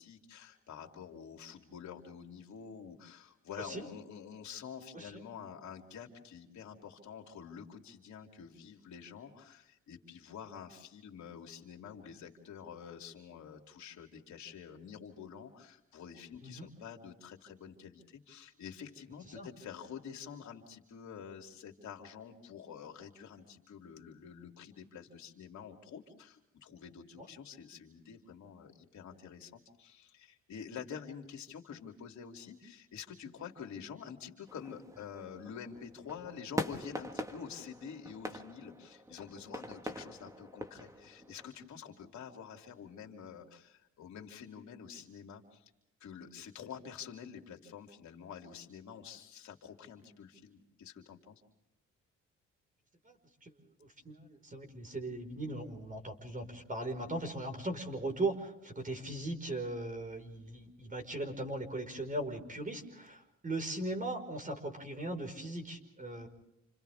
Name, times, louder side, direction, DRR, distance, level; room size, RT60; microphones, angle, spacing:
voice 1, 0.0-45.6 46.0-51.4, left 7 dB, 70° left, 2 dB, 3.1 m, -48 dB
sound 1, 34.5-41.5, equal, 10° right, 1.7 m, -43 dB
voice 2, 53.0-53.5 53.8-66.3, right 2 dB, 25° right, 5 dB, 5.0 m, -39 dB
30.0 x 28.0 x 3.6 m, 0.84 s
cardioid pair, 90°, 30 cm